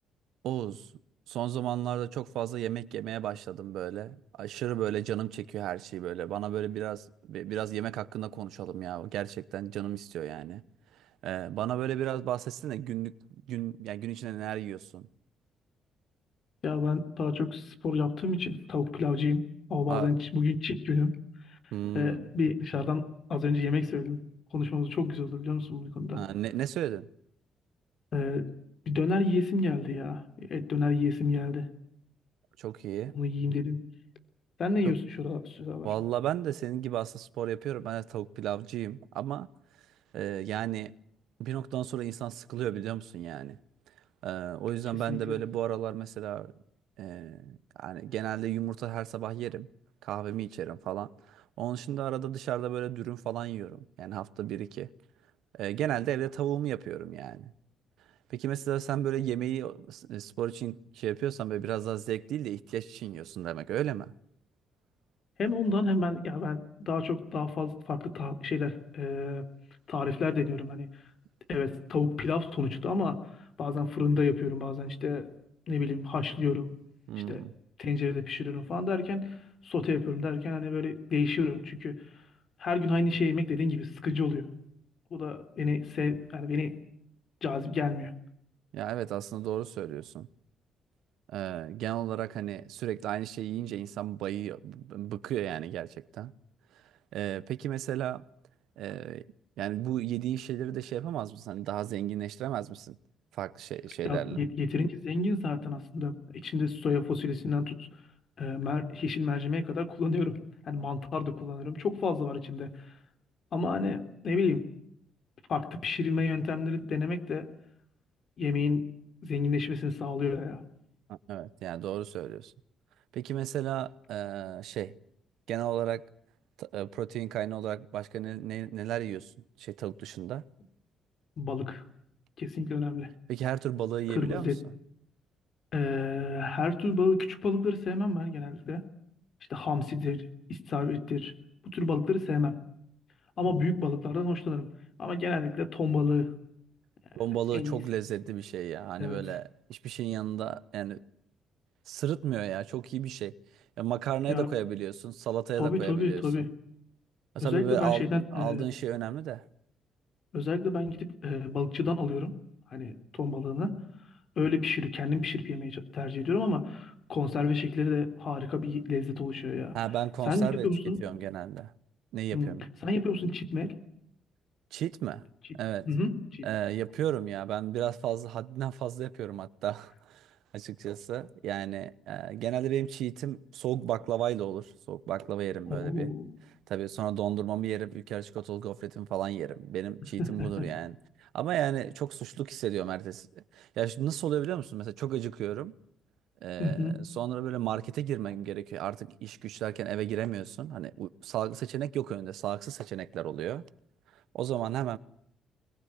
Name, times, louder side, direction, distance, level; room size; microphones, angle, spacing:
voice 1, 0.4-0.9 1.3-10.6 11.2-13.2 13.5-15.1 19.9-20.1 21.7-22.3 26.1-27.1 32.6-33.2 34.8-35.0 35.8-39.5 40.1-40.9 41.4-43.6 44.2-46.5 47.0-49.7 50.0-54.9 55.5-57.5 58.3-64.1 77.1-77.5 88.7-90.3 91.3-96.3 97.1-98.2 98.8-99.3 99.6-103.0 103.3-104.4 121.1-122.5 123.1-124.9 125.5-126.0 126.6-129.3 129.6-130.4 133.3-134.5 147.1-151.0 151.9-153.3 153.8-156.5 157.3-159.4 169.7-170.7 171.0-171.7 172.1-172.7 174.7-175.2 175.6-175.9 176.4-180.3 180.5-186.1 186.7-193.3 193.5-195.7 196.4-203.6 204.3-205.0, right 12 dB, 85° right, 1.0 m, -34 dB
voice 2, 16.6-19.4 19.7-21.1 21.9-23.0 23.3-24.2 24.5-26.2 28.1-28.5 28.9-31.7 33.1-33.8 34.6-35.9 45.1-45.4 65.4-69.4 69.9-70.9 71.5-73.2 73.6-75.3 75.7-76.7 77.3-77.4 77.8-79.4 79.6-82.0 82.6-84.5 85.1-86.8 87.4-88.1 104.0-106.1 106.4-107.9 108.4-110.4 110.7-112.7 113.5-114.6 115.5-117.5 118.4-118.9 119.2-120.6 131.4-131.8 132.4-133.1 134.1-134.6 135.7-138.8 139.5-140.2 140.5-141.3 141.6-142.6 143.4-144.7 145.0-146.3 147.5-147.8 149.0-149.2 154.3-154.5 155.6-156.5 157.4-158.7 160.3-162.4 162.7-163.8 164.4-169.8 170.3-171.1 172.3-172.5 172.8-173.8 175.9-176.5 185.7-186.3 190.2-190.7 196.6-196.9, left 4 dB, 55° left, 3.4 m, -30 dB
25.0 x 21.5 x 9.9 m
cardioid pair, 90°, 0 cm